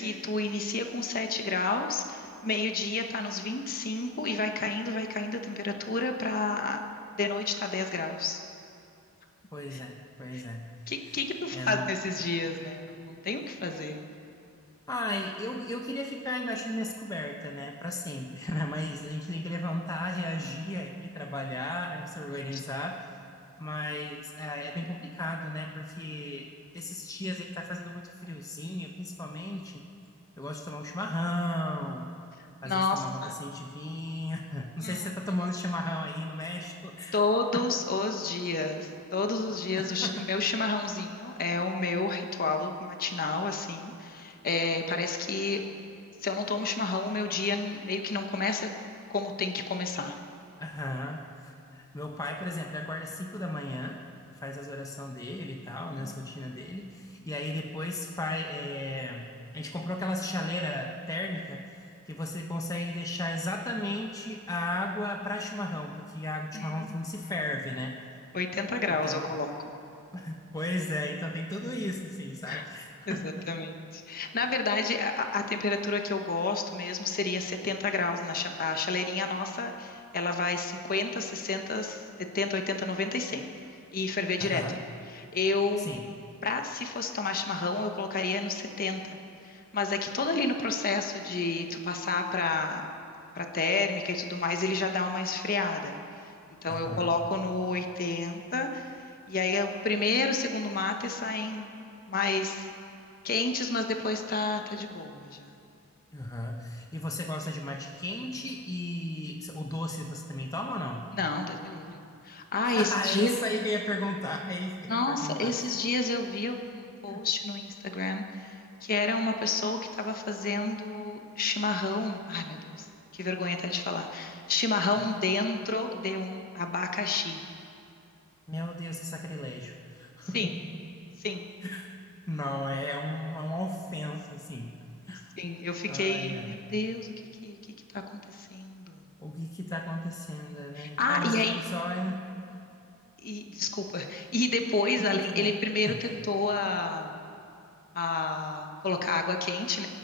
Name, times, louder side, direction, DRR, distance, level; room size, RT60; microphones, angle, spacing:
voice 1, 0.0-6.8 7.2-8.4 9.7-9.8 10.3-10.4 10.9-14.1 22.5-22.6 32.6-33.4 34.8-35.1 37.1-45.6 46.2-48.7 49.1-50.1 56.0-56.1 56.5-56.6 66.5-66.9 68.3-69.5 72.5-72.6 73.1-82.0 82.3-83.5 83.9-84.6 85.1-85.9 86.4-89.2 89.7-92.9 93.3-96.0 96.6-98.9 99.3-101.8 102.1-102.7 103.2-105.5 111.1-113.3 114.9-122.9 123.1-127.4 130.3-130.5 131.2-131.5 135.4-137.1 137.4-137.6 137.9-139.0 140.8-141.6 143.2-147.1 147.9-149.9, left 3 dB, 40° left, 5 dB, 1.1 m, -30 dB
voice 2, 9.5-10.7 11.5-11.9 14.9-23.1 23.6-26.5 26.7-29.8 30.4-32.1 32.6-37.2 40.0-40.2 50.6-54.0 54.3-59.3 59.5-61.6 62.1-68.0 69.0-69.3 70.1-73.4 84.4-84.8 85.8-86.1 96.7-97.1 106.1-111.0 112.6-115.8 117.1-117.2 128.5-130.8 131.6-131.9 132.3-134.7 135.1-135.3 135.9-136.5 139.2-142.2 145.0-145.5 145.9-146.1, left 1 dB, 15° left, 2 dB, 1.0 m, -35 dB
23.5 x 10.5 x 5.4 m, 2.6 s
head